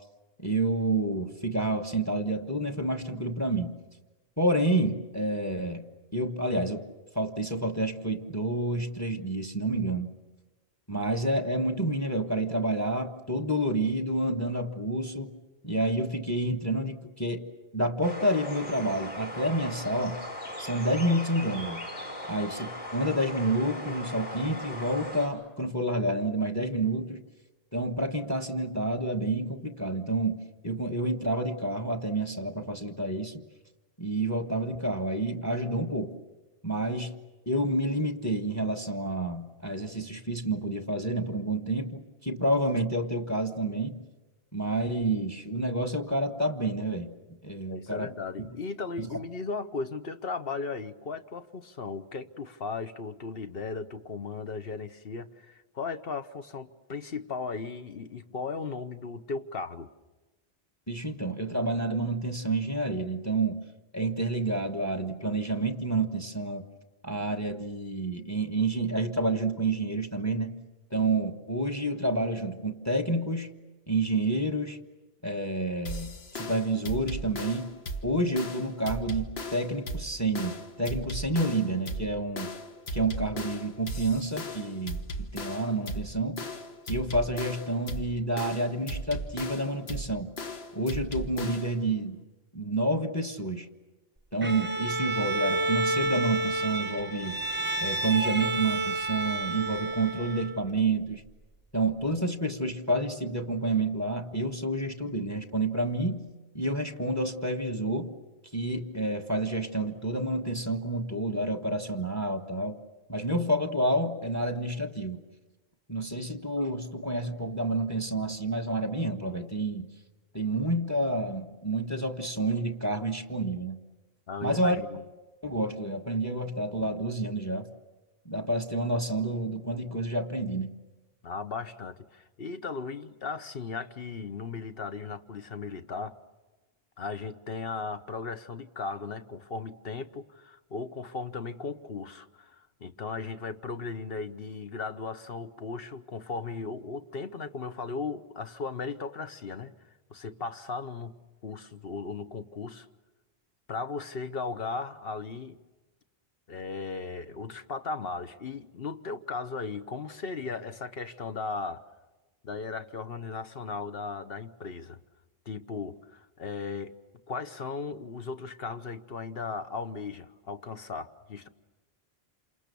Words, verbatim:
Eu ficava sentado o dia todo, né? Foi mais tranquilo para mim. Porém, é, eu, aliás, eu faltei, se eu faltei, acho que foi dois, três dias, se não me engano. Mas é, é muito ruim, né, velho? O cara ir trabalhar todo dolorido, andando a pulso. E aí eu fiquei entrando de. Porque da portaria do meu trabalho até a minha sala são dez minutos andando, velho. Aí você anda dez minutos no sol quente e volta quando for largar, ainda mais dez minutos. Então, para quem está acidentado, é bem complicado. Então, eu, eu entrava de carro até a minha sala para facilitar isso e voltava de carro. Aí ajudou um pouco. Mas eu me limitei em relação a, a exercícios físicos, não podia fazer, né, por um bom tempo, que provavelmente é o teu caso também, mas o negócio é o cara tá bem, né, velho? É, o Isso é cara. verdade. E, Ítalo, e me diz uma coisa, no teu trabalho aí, qual é a tua função? O que é que tu faz? Tu, tu lidera, tu comanda, gerencia? Qual é a tua função principal aí e, e qual é o nome do teu cargo? Bicho, então, eu trabalho na área de manutenção e engenharia, né? Então é interligado à área de planejamento e manutenção, a área de. en- engen- A gente trabalha junto com engenheiros também, né? Então, hoje eu trabalho junto com técnicos, engenheiros, eh, supervisores também. Hoje eu estou no cargo de técnico sênior, técnico sênior líder, né? Que é um, que é um cargo de confiança que, que tem lá na manutenção, e eu faço a gestão de, da área administrativa da manutenção. Hoje eu estou como líder de nove pessoas. Então, isso envolve a área financeira da manutenção, envolve eh, planejamento de manutenção, envolve controle de equipamentos. Então, todas essas pessoas que fazem esse tipo de acompanhamento lá, eu sou o gestor dele, né? Respondem para mim e eu respondo ao supervisor que eh, faz a gestão de toda a manutenção como um todo, área operacional e tal. Mas meu foco atual é na área administrativa. Não sei se tu, se tu conhece um pouco da manutenção assim, mas é uma área bem ampla, velho. Tem, tem muita, muitas opções de cargo disponível, né? Ah, eu Mas é uma área imagino. que eu gosto, eu aprendi a gostar, tô lá há doze anos já. Dá para você ter uma noção do, do quanto de coisa eu já aprendi, né? Ah, bastante. E, Ítalo, e assim, aqui no militarismo, na Polícia Militar, a gente tem a progressão de cargo, né? Conforme tempo ou conforme também concurso. Então a gente vai progredindo aí de graduação ao posto conforme o, o tempo, né? Como eu falei, ou a sua meritocracia, né? Você passar no curso ou, ou no concurso para você galgar ali é, outros patamares. E no teu caso aí, como seria essa questão da, da hierarquia organizacional da, da empresa? Tipo, é, quais são os outros cargos aí que tu ainda almeja alcançar?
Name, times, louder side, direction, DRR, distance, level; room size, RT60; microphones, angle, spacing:
voice 1, 0.4-3.7 4.4-6.9 7.1-10.1 10.9-15.3 15.6-20.2 20.6-21.9 22.3-27.2 27.7-33.4 34.0-36.1 36.6-37.2 37.5-44.0 44.5-48.1 49.0-49.1 60.9-63.6 63.9-66.7 67.0-70.6 70.9-73.5 73.9-74.8 75.2-77.7 78.0-82.5 82.9-86.4 86.9-90.3 90.7-92.2 92.5-93.7 94.3-97.4 97.8-101.2 101.7-106.2 106.5-108.1 108.5-112.8 113.1-115.2 115.9-119.9 120.3-123.8 124.4-124.9 125.4-127.7 128.2-130.7, right 1 dB, 15° left, 7 dB, 1.4 m, -29 dB
sound 1, 18.0-25.3, left 1 dB, 50° left, 5.7 m, -39 dB
voice 2, 47.7-59.9 124.3-125.0 131.2-136.2 137.0-149.7 150.1-151.1 151.4-152.9 153.7-155.6 156.5-161.8 162.4-165.0 165.4-166.9 167.3-171.5, left 4 dB, 70° left, 9 dB, 1.3 m, -36 dB
sound 2, 75.9-91.8, equal, 85° left, 1.6 m, -37 dB
Bowed string instrument, 94.4-100.7, right 2 dB, 10° right, 0.8 m, -30 dB
28.5 x 27.5 x 7.0 m, 1.2 s
omnidirectional pair, 1.0 m